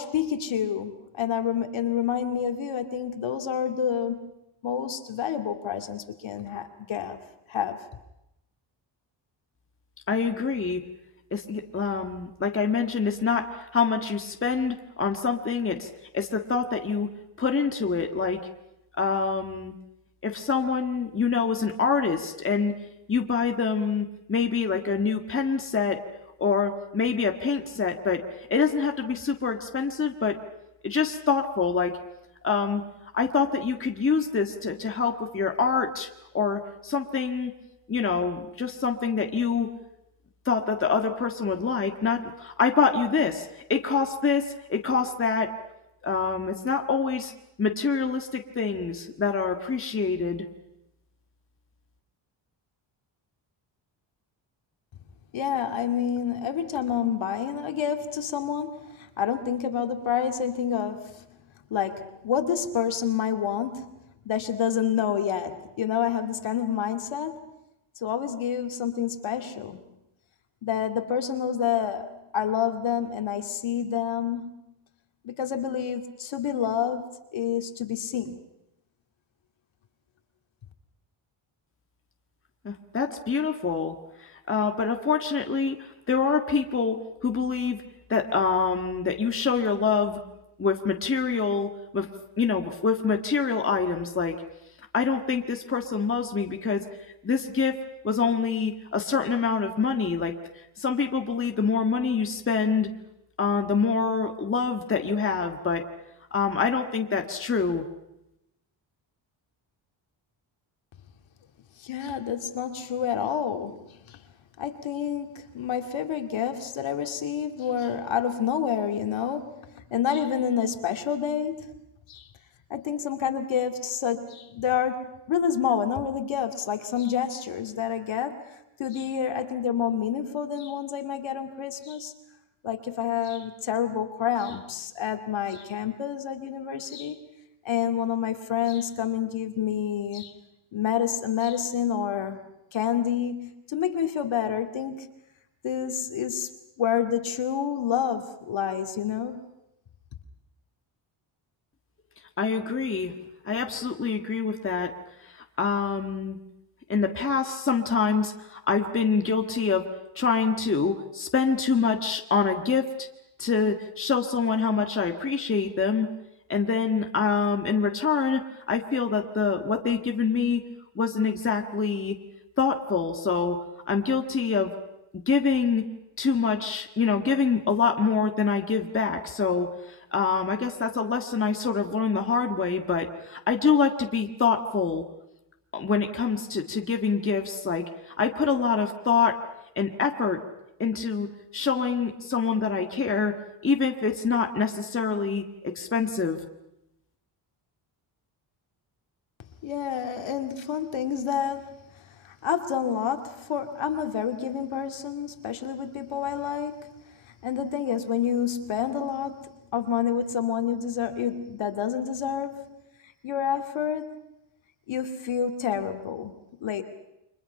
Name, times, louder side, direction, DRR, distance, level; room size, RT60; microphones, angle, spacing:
voice 1, 0.0-4.3 4.6-7.2 7.5-7.8 55.3-61.3 61.7-67.5 68.0-69.9 70.6-74.6 75.2-77.0 77.3-78.4 111.8-114.2 114.6-121.7 122.1-122.3 122.7-132.1 132.6-137.2 137.6-140.3 140.7-142.4 142.7-145.1 145.6-146.5 146.8-149.4 199.6-201.7 202.2-212.8 213.2-214.1 214.9-216.8, left 9 dB, 70° left, 5 dB, 2.4 m, -28 dB
voice 2, 10.1-10.8 11.3-17.1 17.4-18.4 19.0-19.7 20.2-22.7 23.1-26.0 26.4-28.2 28.5-30.4 30.8-31.9 32.4-32.8 33.1-36.1 36.3-37.5 37.9-39.7 40.4-45.5 46.0-47.3 47.6-50.4 82.6-85.8 86.1-87.8 88.1-90.2 90.6-92.1 92.4-94.4 94.9-96.8 97.2-97.8 98.0-102.9 103.4-105.8 106.3-107.8 152.4-153.1 153.4-154.9 155.2-156.4 156.9-159.8 160.1-163.1 163.4-166.1 166.5-170.6 170.9-172.2 172.6-173.6 173.9-174.7 175.1-175.8 176.2-185.0 185.7-189.4 189.8-190.4 190.8-191.3 191.5-193.4 193.6-196.5, left 5 dB, 25° left, 4 dB, 1.7 m, -25 dB
30.0 x 25.0 x 5.7 m, 0.86 s
wide cardioid pair, 145°, 48 cm